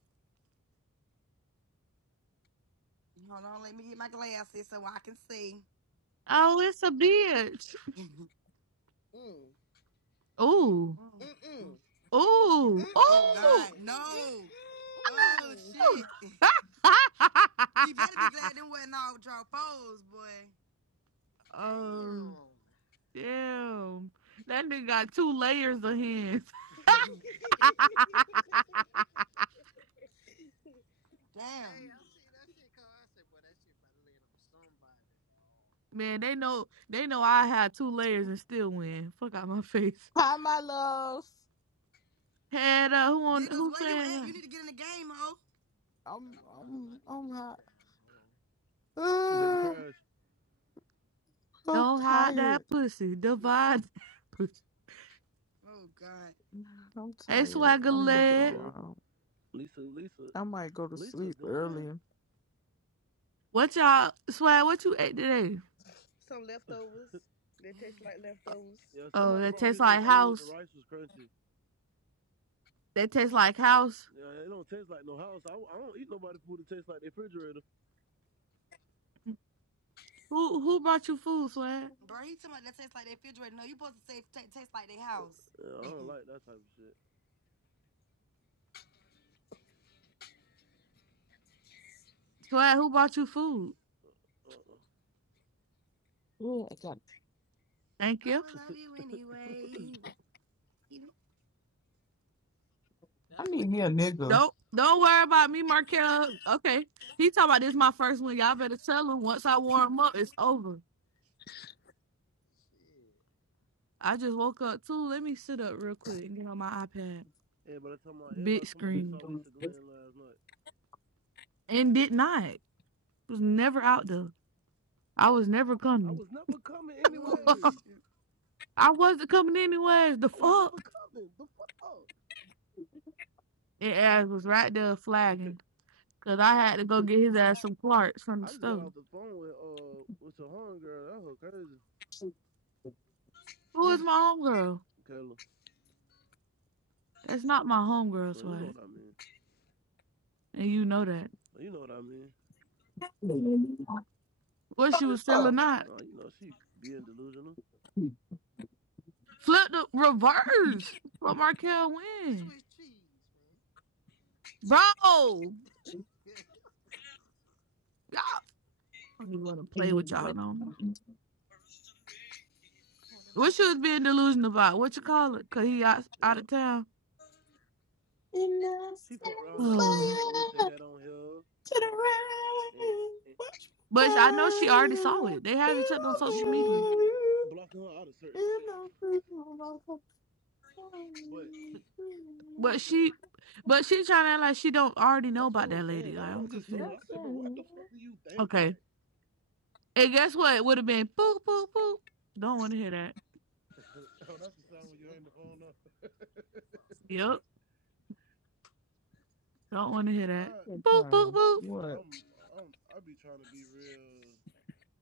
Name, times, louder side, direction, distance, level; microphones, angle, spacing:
voice 1, 3.2-5.6 7.9-8.3 11.0-11.3 11.6-11.8 13.1-14.5 15.1-16.4 17.8-20.5 26.9-27.2 31.3-31.8 43.3-45.4 55.6-56.3 67.7-68.0 82.0-85.3 85.8-86.1 98.2-100.0 100.9-101.1 127.1-127.5 127.9-128.0 143.8-144.0 173.1-173.4, right 5 dB, 90° right, 2.5 m, -42 dB
voice 2, 6.3-7.8 10.4-11.0 12.1-13.7 15.2-15.4 15.8-16.0 16.4-18.3 21.5-22.3 23.1-24.1 24.5-27.0 27.6-28.2 28.5-29.5 35.9-36.6 36.9-39.9 42.5-44.3 51.7-54.1 54.4-54.5 57.3-58.5 63.5-65.6 69.1-70.4 73.0-74.0 79.3-79.4 80.3-81.9 92.5-93.7 98.0-98.4 104.3-106.8 107.2-110.8 114.0-117.2 118.4-119.2 121.7-122.6 123.3-124.3 125.2-126.2 127.3-127.7 128.8-130.7 133.8-135.6 136.3-138.9 143.7-144.8 147.2-148.7 150.5-151.3 154.8-155.8 159.4-160.8 161.2-162.5 164.6-165.6 168.1-168.4 169.2-170.7 173.4-176.8 179.6-180.2 183.9-186.8 192.6-193.1 193.7-196.5 196.7-196.9 198.4-198.7 200.0-202.0 202.4-203.1 207.1-207.4 209.7-210.5 210.9-211.6, right 5 dB, 70° right, 0.8 m, -26 dB
voice 3, 9.1-9.5 11.2-12.1 12.8-13.8 14.1-15.8 24.4-24.5 26.8-29.2 29.5-29.6 30.4-30.8 31.8-32.0 46.3-46.4 55.1-55.2 65.8-67.1 67.6-69.0 69.2-70.3 71.1-71.2 73.2-73.5 80.0-80.4 88.7-92.6 100.0-100.1 105.9-106.5 107.0-107.2 109.7-110.3 111.4-111.9 116.0-116.2 121.4-121.5 127.3-127.4 132.3-132.5 137.5-137.7 143.3-143.8 144.5-144.7 145.8-146.3 147.1-147.5 149.2-149.7 152.8-152.9 156.5-156.6 159.3-159.5 160.8-161.0 161.3-161.5 164.1-164.7 165.8-165.9 166.9-167.2 168.3-168.5 168.9-169.5 171.5-173.4 177.2-177.6 178.6-178.7 183.5-183.7 190.6-191.3 191.5-191.7 202.6-202.7 203.7-204.5 207.3-207.4 209.1-209.2 212.1-212.5 213.4-214.0 214.5-214.8, left 4 dB, 45° left, 1.9 m, -49 dB
voice 4, 13.7-14.4 15.0-16.2 21.5-22.9 26.7-26.9 27.4-27.7 28.4-28.5 30.1-30.3 31.6-35.7 46.2-48.4 49.6-50.0 51.5-51.7 93.6-93.7 103.3-104.4 108.4-108.9 109.5-109.8 111.1-111.2 112.5-113.2 162.3-163.6 165.6-165.9 166.3-167.6 169.6-170.0 170.7-170.9 177.5-177.7 204.1-205.9 206.7-206.9 208.0-208.1 208.6-208.7 209.7-209.8, left 3 dB, 70° left, 7.7 m, -59 dB
voice 5, 40.2-41.2 46.1-47.6 49.0-49.7 51.7-52.6 56.5-58.2 58.8-58.9 60.3-62.0 96.4-97.2 103.4-104.4 119.2-119.7 142.2-142.3 142.8-142.9 153.0-154.0 154.9-155.5 158.0-158.1 158.6-158.7 160.7-160.8 165.9-166.0 169.8-170.3 170.6-171.0 178.3-179.0 179.2-179.4 179.8-180.7 181.7-183.5 184.0-185.4 185.7-187.5 188.3-190.0 190.8-192.7 196.8-197.6 210.7-211.2 211.6-212.0, left 2 dB, 15° left, 0.4 m, -32 dB
voice 6, 49.3-49.9 58.1-58.7 59.5-60.3 60.9-61.9 66.7-66.8 68.9-71.3 74.1-77.6 85.1-85.3 85.6-86.9 94.0-94.1 94.4-94.8 98.7-98.8 99.1-99.2 99.5-99.9 117.6-120.4 126.0-127.8 130.3-132.1 135.4-135.5 138.4-141.8 145.1-145.4 148.3-149.1 151.5-152.3 155.8-157.6 175.0-175.1 176.2-176.4 179.1-181.4 182.7-183.0 183.3-183.4 186.1-187.1 187.4-188.8 191.2-191.5 195.4-198.8 203.8-205.7 206.0-206.8 208.3-208.4 210.3-210.7 211.6-214.4, right 3 dB, 40° right, 0.9 m, -46 dB
head